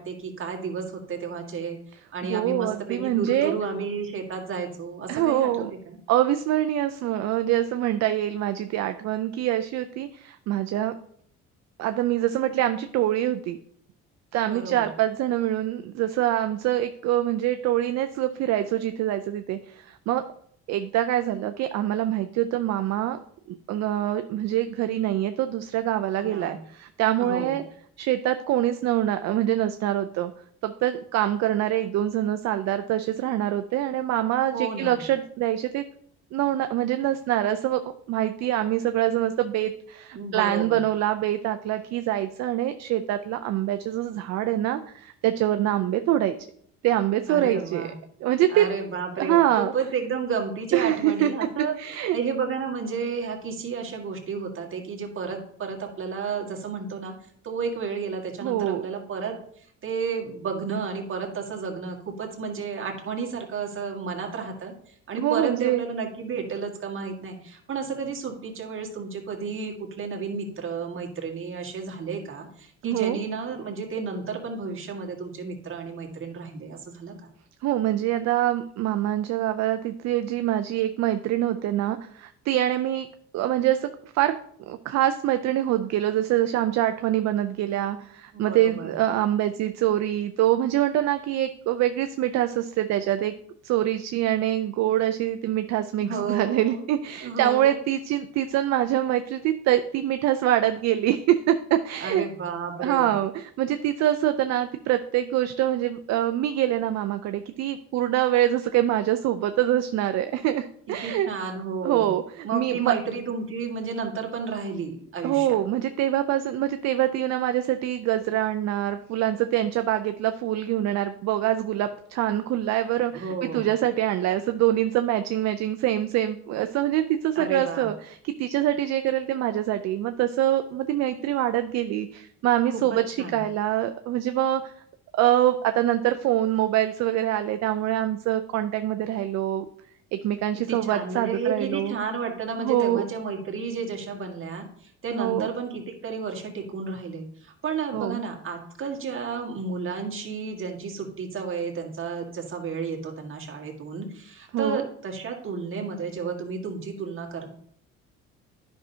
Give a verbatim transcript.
ते की काय दिवस होते तेव्हाचे आणि हो, आम्ही अगदी मस्तपैकी म्हणजे तुरू-तुरू आम्ही शेतात जायचो. असं काही हो. आठवतंय का? अविस्मरणीय असं म्हणजे असं म्हणता येईल माझी ती आठवण, की अशी होती माझ्या आता मी जसं म्हटले आमची टोळी होती. तर आम्ही बरोबर. चार पाच जण मिळून जसं आमचं एक अ, म्हणजे टोळीनेच फिरायचो जिथे जायचं तिथे. मग एकदा काय झालं, की आम्हाला माहिती होतं मामा अ, म्हणजे घरी नाहीये, तो दुसऱ्या गावाला गेलाय. नाही. त्यामुळे हो. शेतात कोणीच नवना म्हणजे नसणार होतं. फक्त काम करणारे एक दोन जण सालदार तसेच राहणार होते आणि मामा जे हो काही ना. लक्ष द्यायचे ते नवना म्हणजे नसणार असं माहिती आम्ही सगळं असं मस्त बेत प्लॅन बरोबर. बनवला, बेत आखला, की जायचं आणि शेतातलं आंब्याचं जो झाड आहे ना, त्याच्यावरनं आंबे तोडायचे. ते आंबे अरे चोरायचे. वाह! म्हणजे ते अरे बापरे! हां. खूपच एकदम गमतीच्या आठवणी. असं हे बघा ना, म्हणजे ह्या किती अशा गोष्टी होतात आहे, की जे परत-परत आपल्याला जसं म्हणतो ना, तो एक वेळ गेला हो. त्याच्यानंतर आपल्याला परत ते बघणं आणि परत तसं जगणं खूपच म्हणजे आठवणीसारखं असं मनात राहतं आणि हो, परत ते म्हणजे आपल्याला नक्की भेटेलच का माहीत नाही. पण असं कधी सुट्टीच्या वेळेस तुमचे कधी कुठले नवीन मित्र, मैत्रिणी असे झाले का, की हो. ज्यांनी ना म्हणजे ते नंतर पण भविष्यामध्ये तुमचे मित्र आणि मैत्रीण राहिले, असं झालं का? हो, म्हणजे आता मामांच्या गावाला तिथे जी माझी एक मैत्रीण होते ना, ती आणि मी अ, म्हणजे असं फार खास मैत्रिणी होत गेलो. जसं-जशा आमच्या आठवणी बनत गेल्या. मग ते अ, बरोबर. आंब्याची चोरी, तो म्हणजे म्हणतो ना, की एक वेगळीच मिठास असते त्याच्यात. एक चोरीची आणि गोड अशी ती मिठास मिक्स हो, झालेली. हो. त्यामुळे तिची तिचं आणि माझ्या मैत्रीतीत ती मिठास वाढत गेली. अरे बापरे! हां, म्हणजे तिचं असं होतं ना, ती प्रत्येक गोष्ट म्हणजे अ, मी गेले ना मामाकडे, की ती पूर्ण वेळ जसं काही माझ्यासोबतच असणार आहे. किती छान. हो. हो, मग मी ती म मैत्री तुमची म्हणजे नंतर पण राहिली आयुष्यात. हो, म्हणजे तेव्हापासून म्हणजे तेव्हा ती ना माझ्यासाठी गजरा आणणार, फुलांचं त्यांच्या बागेतलं फूल घेऊन येणार. "बघ आज गुलाब छान खुलला बरं, हो. मी तुझ्यासाठी आणलाय." असं दोन्हींचं मॅचिंग-मॅचिंग, सेम-सेम असं म्हणजे तिचं अरे सगळं वाह! असं, की तिच्यासाठी जे करेल ते माझ्यासाठी. मग तसं मग ती मैत्री वाढत गेली. मग आम्ही सोबत खूपच छान. शिकायला म्हणजे मग अ, आता नंतर फोन, मोबाईल्स वगैरे आले त्यामुळे आमचं कॉन्टॅक्टमध्ये राहिलो. एकमेकांशी किती संवाद छान! म्हणजे साधत हे किती राहिलो. छान वाटतं ना, म्हणजे हो, तेव्हाच्या मैत्री जे जशा बनल्या, ते हो, नंतर पण कितीतरी वर्ष टिकून राहिले. पण अ, हो. बघा ना, आजकालच्या मुलांशी ज्यांची सुट्टीचा वय, त्यांचा जसा वेळ येतो त्यांना शाळेतून, हो. तर तशा तुलनेमध्ये जेव्हा तुम्ही तुमची तुलना करता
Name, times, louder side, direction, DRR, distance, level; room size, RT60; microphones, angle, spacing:
voice 1, 0.0-1.8 2.1-6.0 14.4-14.9 26.1-26.6 27.2-27.6 34.5-35.0 40.1-40.8 47.3-47.9 48.5-51.7 52.1-57.1 57.4-77.3 88.3-88.9 96.0-96.9 97.2-97.8 102.0-103.1 110.9-112.1 112.4-115.6 123.1-123.7 127.3-127.9 132.7-133.4 140.7-157.5, right 5 dB, 45° right, 0 dB, 1.8 m, -32 dB
voice 2, 2.3-3.5 5.1-5.7 6.1-10.9 11.8-13.6 14.3-20.2 20.7-23.2 23.5-27.6 28.0-30.3 30.6-35.8 36.3-37.8 38.1-46.4 46.8-47.8 48.2-48.6 49.2-49.7 50.7-51.3 51.8-52.2 58.4-58.8 65.2-65.8 72.8-73.2 77.6-83.1 83.3-84.3 84.7-93.3 93.6-102.3 102.8-111.3 111.8-112.9 115.2-134.7 135.1-139.7 140.1-141.9 142.6-143.1 145.2-145.5 147.9-148.2 154.5-154.8, right 12 dB, 60° right, 8 dB, 0.5 m, -25 dB
10.0 x 5.6 x 2.8 m, 0.64 s
cardioid pair, 90°, 30 cm